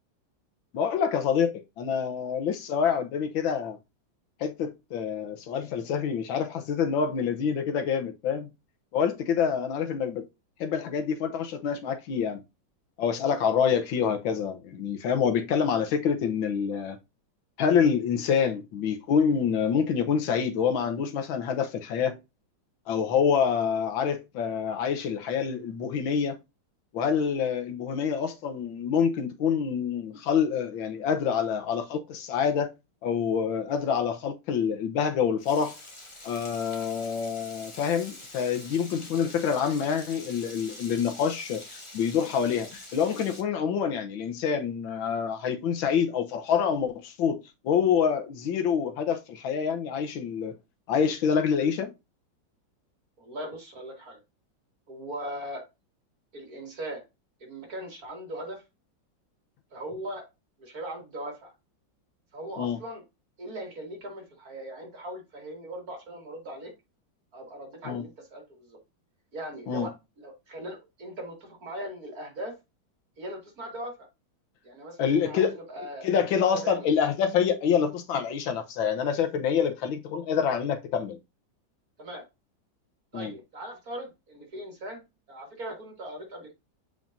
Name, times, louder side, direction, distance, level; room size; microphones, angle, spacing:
voice 1, 0.7-3.8 4.4-8.5 8.9-10.3 10.6-12.4 13.0-17.0 17.6-22.2 22.9-26.4 26.9-32.7 33.0-35.7 36.2-50.5 50.9-51.9 62.6-62.8 67.8-68.0 69.7-69.9 75.0-75.6 76.0-81.2 83.1-83.3, left 7 dB, 85° left, 1.7 m, -26 dB
Frying (food), 35.4-43.4, left 2 dB, 20° left, 1.2 m, -45 dB
voice 2, 53.2-54.2 54.9-55.6 56.3-57.0 57.4-58.6 59.7-60.2 60.6-61.5 62.3-63.0 63.4-66.7 67.3-68.8 69.3-72.5 73.2-73.9 74.6-76.1 76.5-76.9 82.0-82.2 83.1-86.5, right 1 dB, 50° right, 2.9 m, -39 dB
7.3 x 5.6 x 2.6 m
omnidirectional pair, 2.1 m